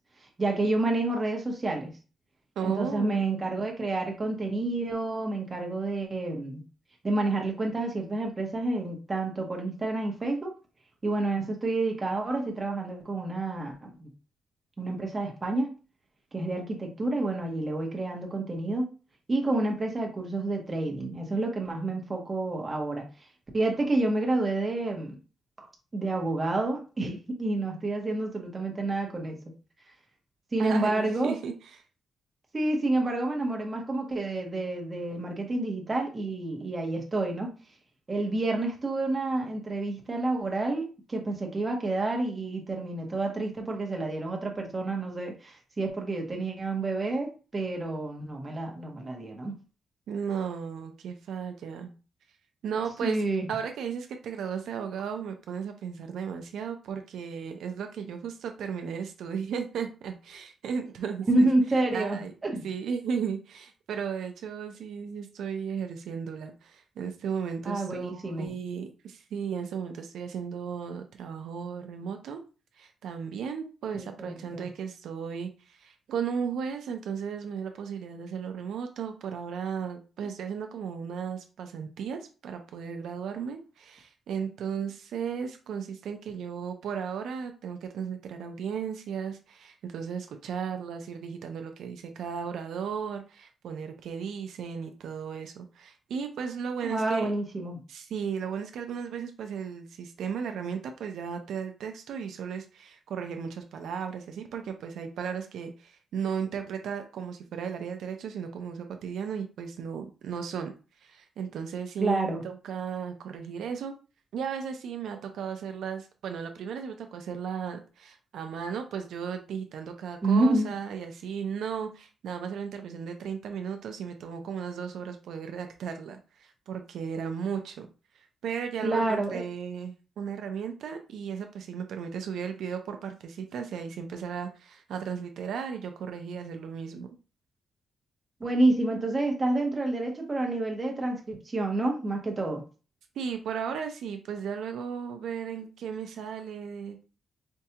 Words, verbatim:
ya que yo manejo redes sociales. Entonces Oh, me encargo de crear contenido, me encargo de, de manejarle cuentas a ciertas empresas en- tanto por Instagram y Facebook. Y bueno, a eso estoy dedicada ahora, estoy trabajando con una, una empresa de España que es de arquitectura y bueno, allí le voy creando contenido y con una empresa de cursos de trading. Eso es lo que más me enfoco ahora. Fíjate que yo me gradué de, de abogado y no estoy haciendo absolutamente nada con eso. Sin embargo, ay, sí, sin embargo me enamoré más como que de, de- del marketing digital y, y ahí estoy, ¿no? El viernes tuve una entrevista laboral que pensé que iba a quedar y, terminé toda triste porque se la dieron a otra persona, no sé si es porque yo tenía un bebé, pero no me la, no me la dieron. no, qué falla. No, pues Sí, ahora que dices que te graduaste de abogado, me pones a pensar demasiado porque es lo que yo justo terminé de estudiar. Entonces, en serio. ay, sí, pero de hecho sí, sí estoy ejerciéndola. En este momento Ah, buenísimo. estoy, sí, en este momento estoy haciendo trabajo remoto también, pues aprovechando de Perfecto. que estoy con un juez, entonces me dio la posibilidad de hacerlo remoto. Por ahora, pues estoy haciendo como unas pasantías para poder graduarme. Entonces, consiste en que yo por ahora tengo que transmitir audiencias, entonces escucharlas, ir digitando lo que dice cada orador, poner qué dicen y todo eso. Y pues lo bueno es Ah, que, buenísimo. sí, lo bueno es que algunas veces pues el sistema, la herramienta pues ya te da el texto y solo es corregir muchas palabras y así, porque pues hay palabras que no interpreta como si fuera del área del derecho, sino como uso cotidiano y pues no, no son. Entonces sí me Claro. toca corregir eso. Y a veces sí me ha tocado hacerlas, bueno, la primera sí me tocó hacerla a mano, pues yo digitando cada cosa y así, no, nada más era una intervención de treinta minutos y me tomó como unas dos horas poder redactarla, porque era mucho. Pero ya luego Claro. eh, encontré una herramienta y esa pues sí me permite subir el video por partecitas y ahí sí empezar a, a transliterar y yo corregir y hacer lo mismo. Buenísimo. Entonces estás dentro del derecho, pero a nivel de transcripción, ¿no? Más que todo. Sí, por ahora sí, pues ya luego ver en qué me sale.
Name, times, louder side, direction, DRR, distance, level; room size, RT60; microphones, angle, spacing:
voice 1, 0.4-1.9 2.6-6.6 7.0-10.5 11.0-14.1 14.8-15.7 16.3-18.9 19.3-23.0 23.5-25.2 25.6-25.7 25.9-29.4 30.5-31.4 32.5-37.5 38.1-49.6 53.0-53.5 61.3-62.6 67.6-68.5 73.9-74.7 96.8-97.8 112.0-112.4 120.2-120.7 128.8-129.4 138.4-142.6, right 2 dB, 20° right, 1 dB, 0.8 m, -29 dB
voice 2, 2.6-3.3 30.6-31.5 50.1-51.9 52.6-61.5 61.9-62.3 62.6-72.4 72.8-97.3 97.9-110.7 111.0-113.9 114.3-127.9 128.4-137.1 143.2-147.0, right 7 dB, 80° right, 6 dB, 0.4 m, -35 dB
4.4 x 2.3 x 2.8 m, 0.34 s
wide cardioid pair, 180°, 0 cm